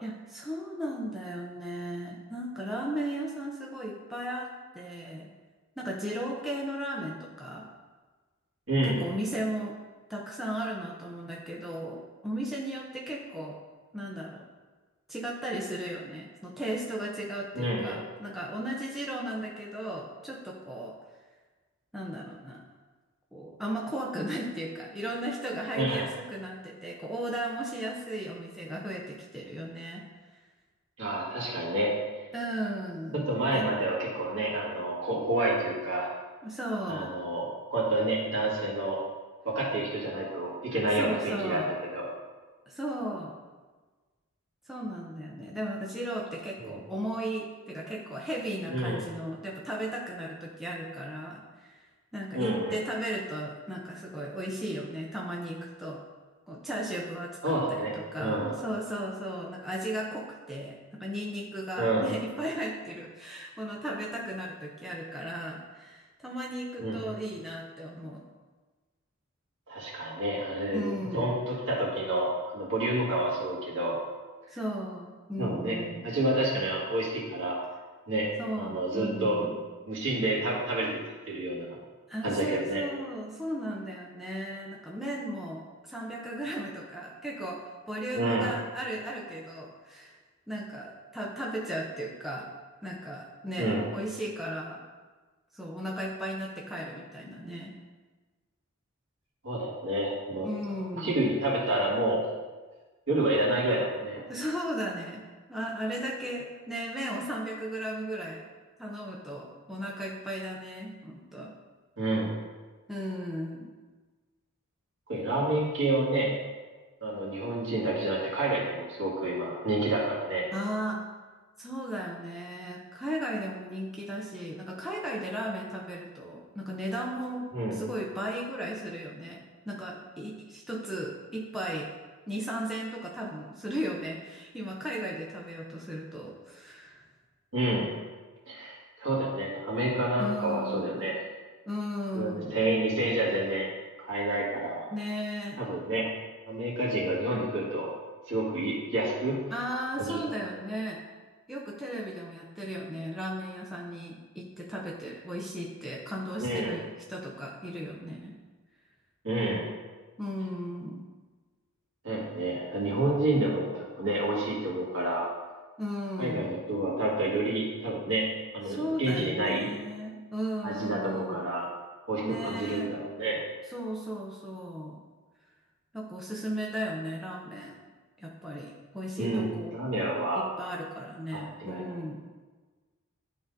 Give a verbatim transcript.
いや、そうなんだよね。なんかラーメン屋さんすごいいっぱいあって、なんか二郎系のラーメンとか、結構おうん。店もたくさんあるなと思うんだけど、お店によって結構、なんだろう、違ったりするよね。そのテイストが違うっていうか、うん。なんか同じ二郎なんだけど、ちょっとこう、なんだろうな、こう、あんま怖くないっていうか、いろんな人が入りやすうん。くなってて、こう、オーダーもしやすいお店が増えてきてるよね。ああ、確かにね。うん。ちょっと前までは結構ね、あの、こ、怖いというか、あその、本当にね、男性の分かっている人じゃないといけう、ないようなそう雰囲気があったそけど、う、そう、そうなんだよね。でもなんか二郎って結構うん。重い、っていうか結構ヘビーなうん。感じの、やっぱ食べたくなる時あるから、なんか行ってうん。食べるとなんかすごい美味しいよね。たまに行くと。こうチャーシュー分厚かったりとそうだね。うか、ん。そうそうそう、なんか味が濃くて、なんかニンニクうがね、いっん。ぱい入ってるもの食べたくなる時あるから、たまに行くとうん。いいなって思確かにね、あう。うれ、ドンん。と来た時の、あの、ボリューム感はすごいけど、そう。うでもね、ん。味は確かに美味しいから、ね、あの、そう。うずっとん。無心で食べ、食べれてってるようなあ、感じだけそうどね。そう、そうなんだよね。なんか麺もさんびゃくグラムとか結構ボリュームがうん。ある、あるけど、なんかた、食べちゃうっていうか、なんかね、うん。美味しいから、そう、お腹いっぱいになって帰るみたいなね。そうだよね。もう一うん。類食べたらもう夜はいらないぐらいだもんね。そうだね。あ、あれだけね、麺をさんびゃくグラムぐらい頼むとお腹いっぱいだね。ほんと。うん。うん。これラーメン系はね、あの、日本人だけじゃなくて海外でもすごく今人気だからね。ああ、そうだよね。海外でも人気だし、なんか海外でラーメン食べると、なんか値段もうん。すごい倍ぐらいするよね。なんかい一つ一杯に、さんぜんえんとか多分するよね。今海外で食べようとすると。うん。そうだよね。アメリカうなんかはそうだよん。ね。う普通にん。せんえん、にせんえんじゃ全然買えないから、ねえ。多分ね、アメリカ人が日本に来ると、すごくい安くああ、感じるそうだよだろうね。ね。よくテレビでもやってるよね。ラーメン屋さんに行って食べて美味しいって感動してるうん。人とかいるよね。うん。うん。だよね。日本人でも多分ね、美味しいと思うから、う海外のん。人はなんかより多分ね、あの、現地そうだよにないね。う味だと思うんうんうん。から、美味しく感じるんねえ。だろうね。そうそうそう。なんかおすすめだよね、ラーメン。やっぱり美味しいとうん。こラーメンいっは、ぱいあるからあ、ね。う間違いない。ん。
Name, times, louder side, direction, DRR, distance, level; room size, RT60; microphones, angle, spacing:
voice 1, 0.0-5.3 5.8-7.7 8.8-9.8 10.1-13.6 13.9-14.5 15.1-21.0 21.9-22.6 23.3-30.4 32.3-33.2 33.5-33.6 36.4-37.1 41.0-41.7 42.7-43.4 44.7-56.0 56.5-68.2 70.7-71.3 74.5-76.0 78.4-79.6 82.1-90.2 90.5-92.5 92.8-94.8 95.5-97.7 100.4-101.2 104.3-108.5 108.8-111.6 112.9-113.7 120.5-121.0 121.6-131.9 132.3-137.0 140.2-141.1 141.7-142.6 144.9-145.6 149.5-151.0 151.5-158.4 160.2-161.1 165.8-166.5 168.7-171.5 172.2-172.9 173.7-175.0 175.9-177.8 178.2-179.8 180.3-182.2, equal, ahead, -4 dB, 0.6 m, -36 dB
voice 2, 8.7-9.0 17.5-18.0 25.7-26.1 31.0-31.9 33.1-36.1 36.9-39.0 39.5-42.1 46.6-46.8 48.7-49.0 52.3-52.8 57.4-58.6 61.8-62.1 66.8-67.0 69.7-70.8 71.1-74.0 75.4-75.8 76.0-77.6 78.1-78.3 78.6-79.5 79.9-81.0 81.3-81.8 82.2-82.8 88.1-88.5 93.6-93.9 99.4-100.5 100.9-102.2 103.1-104.3 112.0-112.3 115.1-116.3 117.0-120.5 127.5-127.8 137.5-137.9 138.5-141.2 142.1-143.7 144.0-144.9 145.6-146.0 146.5-147.9 148.3-149.4 150.1-150.4 156.4-156.8 159.2-159.6 162.0-165.3 166.2-168.3 168.5-169.7 170.6-171.7 172.1-173.4 179.2-180.4 181.3-181.8, right 1 dB, 60° right, -5 dB, 1.8 m, -29 dB
11.0 x 3.8 x 2.6 m, 1.3 s
head